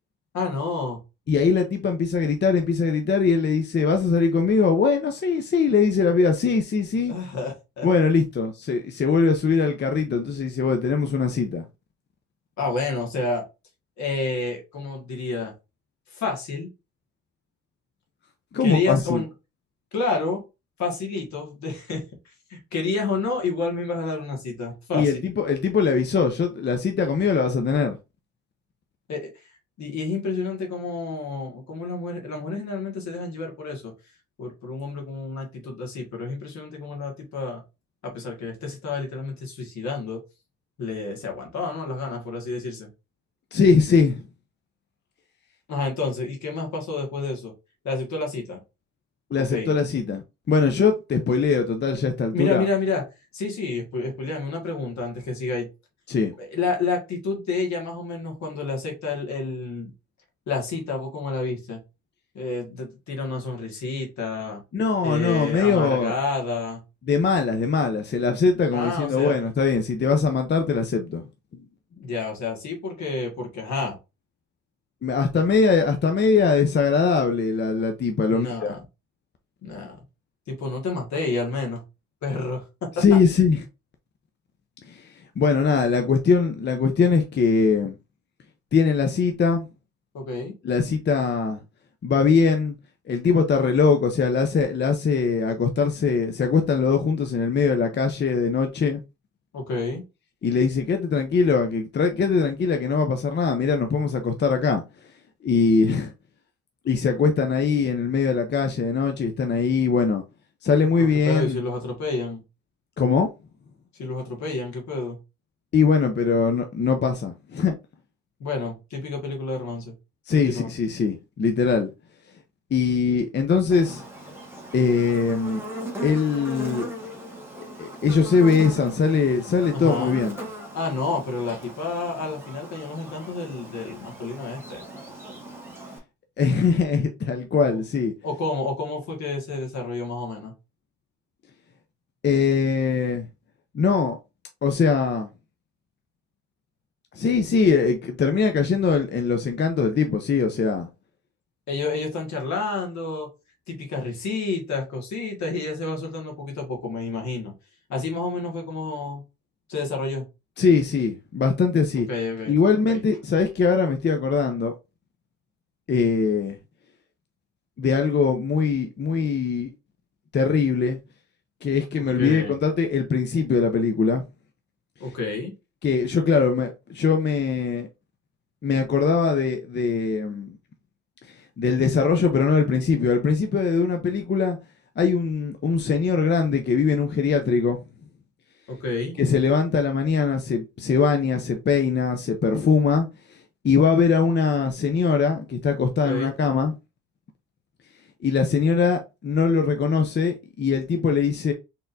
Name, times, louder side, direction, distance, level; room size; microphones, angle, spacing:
voice 1, 0.3-1.0 7.1-7.9 12.6-13.4 14.0-15.5 16.1-16.7 18.6-19.3 19.9-20.4 20.8-22.0 22.5-25.2 29.1-29.3 29.8-33.9 34.4-37.6 38.0-40.2 40.8-42.9 45.7-47.5 47.8-48.6 49.5-49.7 52.3-53.0 53.3-55.7 56.4-59.9 60.5-61.8 62.3-64.6 65.0-66.8 68.7-69.3 72.0-74.0 78.3-78.8 79.6-79.9 80.5-81.8 82.2-83.0 90.1-90.6 99.5-100.0 111.0-112.4 114.0-115.2 118.4-119.9 120.4-120.7 129.7-130.1 130.7-134.8 138.2-140.5 151.7-153.3 153.7-157.5 157.9-159.2 159.7-160.2 162.1-162.6 162.9-163.0 172.0-172.5 175.0-175.5 188.7-189.2 196.0-196.3, left 3 dB, 65° left, 1.7 m, -29 dB
voice 2, 1.3-7.1 7.8-11.6 18.5-19.2 24.9-28.0 43.5-44.2 49.3-52.6 56.1-56.3 64.7-66.1 67.1-71.2 75.0-78.8 83.0-83.6 84.9-85.1 85.4-87.9 88.7-89.7 90.6-91.6 92.0-92.7 93.1-99.0 100.4-104.8 105.4-106.1 106.9-110.2 110.6-111.6 113.0-113.3 115.7-117.7 120.3-121.9 122.7-124.0 124.7-125.6 126.0-126.9 127.8-130.4 136.4-138.1 142.2-143.3 143.7-144.2 144.6-145.3 147.2-150.9 160.6-162.1 162.5-164.7 165.9-166.6 167.8-169.7 170.3-171.0 171.6-174.2 175.8-177.9 178.6-180.6 181.6-184.6 185.0-187.8 189.2-193.1 193.6-196.7 198.2-201.5, left 5 dB, 35° left, 0.6 m, -21 dB
Buzz, 123.7-136.0, equal, 10° right, 1.6 m, -38 dB
4.2 x 3.6 x 2.6 m
cardioid pair, 90°, 30 cm